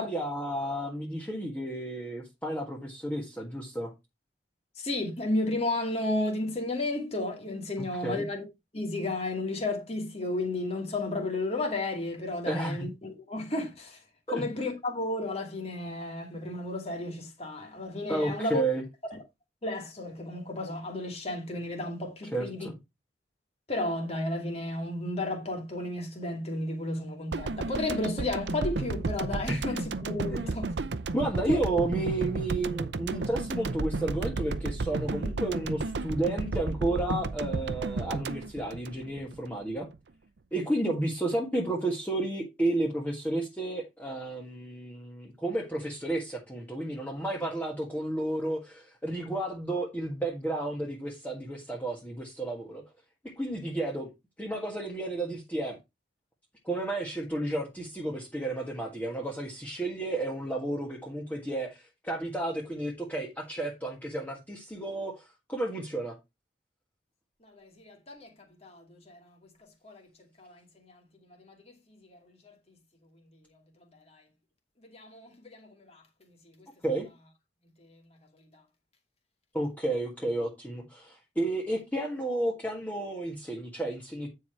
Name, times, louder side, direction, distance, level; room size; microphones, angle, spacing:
voice 1, 0.0-3.9 8.0-8.3 12.5-12.9 14.3-14.4 18.1-18.8 22.2-22.7 29.5-29.6 30.3-30.5 31.1-39.9 40.5-52.8 53.4-54.1 54.4-55.8 56.6-66.2 76.8-77.1 79.5-84.3, right 1 dB, 10° left, 1.6 m, -32 dB
voice 2, 4.8-8.4 8.7-14.0 14.3-18.6 19.6-22.7 23.7-30.7 31.5-31.6 67.4-69.5 69.8-70.1 70.4-72.8 73.8-74.2 74.8-76.7 77.8-78.0 78.5-78.6, left 2 dB, 35° left, 2.3 m, -33 dB
sound 1, 27.3-39.5 39.8-39.9, right 3 dB, 70° right, 0.6 m, -33 dB
9.7 x 4.7 x 4.4 m
head